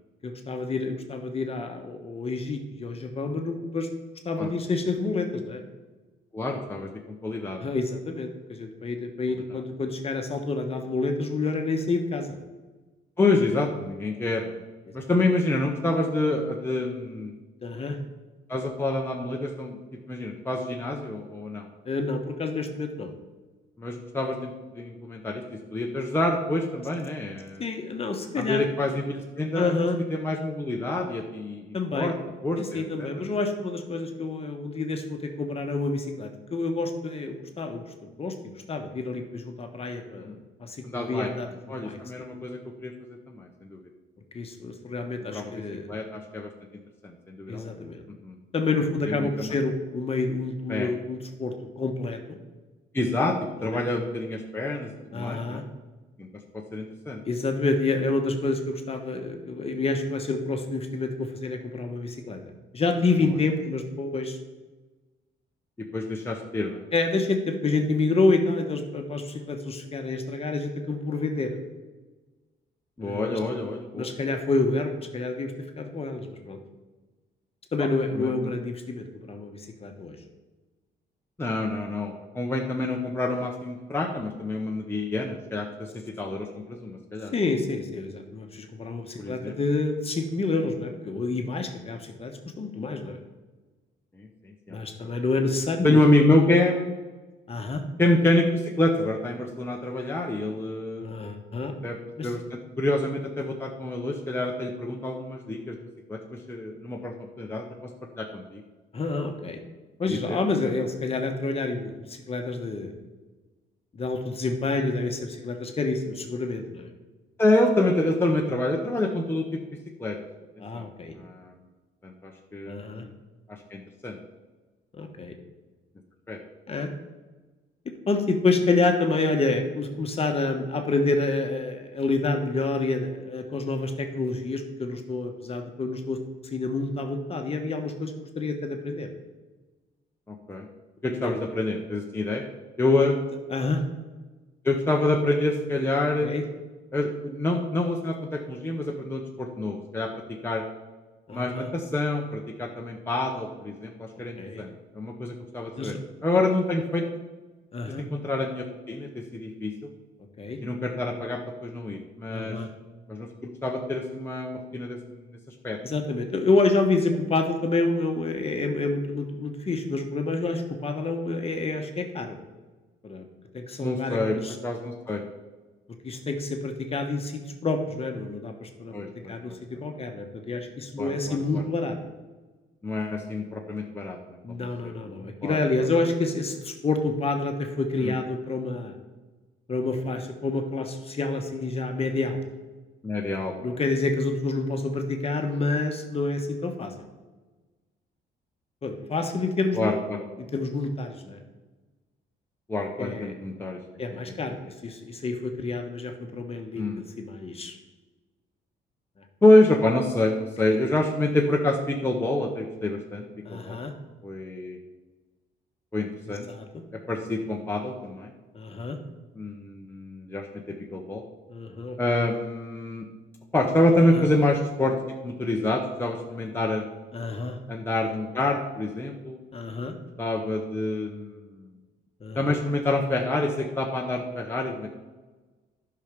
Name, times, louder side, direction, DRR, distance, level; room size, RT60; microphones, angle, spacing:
voice 1, 0.2-3.9 4.2-5.6 7.6-12.4 17.6-18.0 21.8-23.1 27.6-28.6 29.5-30.0 31.7-32.1 32.6-38.3 38.7-40.3 40.6-41.5 41.8-42.2 44.3-45.9 47.5-48.0 48.5-52.4 53.7-53.8 55.1-55.6 57.2-62.4 62.7-64.4 66.9-71.6 73.0-73.4 73.9-76.6 77.7-80.2 87.3-93.2 94.7-96.0 97.5-97.8 101.0-101.7 102.2-102.3 108.9-109.6 110.0-112.9 113.9-116.9 120.6-121.1 122.7-123.1 124.9-125.3 126.7-126.9 128.1-136.2 136.5-139.1 141.2-141.3 143.5-143.8 146.2-146.4 151.3-151.7 154.4-154.6 155.8-156.0 157.7-158.0 160.4-160.6 162.3-162.7 165.8-172.4 173.0-173.3 173.5-174.6 176.0-178.9 179.3-179.5 179.8-182.0 184.4-189.0 189.7-192.4 193.6-196.9 198.8-200.0 200.5-201.4 203.0-203.3 204.0-204.6 204.8-207.7 213.4-213.9 216.3-216.8 218.5-219.0 221.5-222.0 224.1-224.3 227.1-227.6 229.5-229.9 232.2-232.6, left 3 dB, 30° left, 5 dB, 1.2 m, -28 dB
voice 2, 6.3-7.7 9.5-9.6 13.2-14.6 14.9-17.3 18.5-19.8 20.1-21.7 23.8-24.5 24.7-27.6 28.4-29.7 30.1-32.1 32.4-33.3 40.1-40.4 40.8-41.3 41.7-42.9 43.3-43.8 45.3-45.5 45.9-46.5 47.0-47.7 48.2-48.4 49.0-49.5 50.7-50.9 52.9-55.6 56.2-56.3 56.5-57.2 65.9-66.8 73.0-74.1 77.8-77.9 78.1-78.3 81.4-85.9 86.2-87.3 89.2-89.6 94.2-94.8 95.8-96.9 98.0-101.1 101.8-102.0 102.2-105.8 106.1-106.2 106.5-107.9 108.2-108.6 110.1-110.4 117.4-119.6 120.0-120.2 120.7-120.9 121.2-121.5 122.0-122.8 123.5-124.2 126.3-126.4 140.3-140.7 141.0-142.5 142.8-143.2 144.6-146.3 146.9-150.6 151.3-155.9 156.2-157.0 157.9-159.9 160.6-162.6 163.1-165.4 165.6-165.8 173.8-174.4 174.6-175.2 178.9-179.6 181.0-181.6 182.8-184.9 185.4-185.6 188.0-188.1 193.0-193.8 199.7-200.2 202.7-203.8 206.8-207.0 209.4-213.8 214.2-214.8 215.9-216.5 217.1-218.3 219.4-221.2 222.0-223.1 223.5-225.0 225.2-226.8 227.7-229.4 230.2-231.7 232.3-234.9, left 2 dB, 10° left, 0 dB, 0.9 m, -27 dB
11.5 x 5.9 x 5.2 m, 1.2 s
cardioid pair, 130°, 19 cm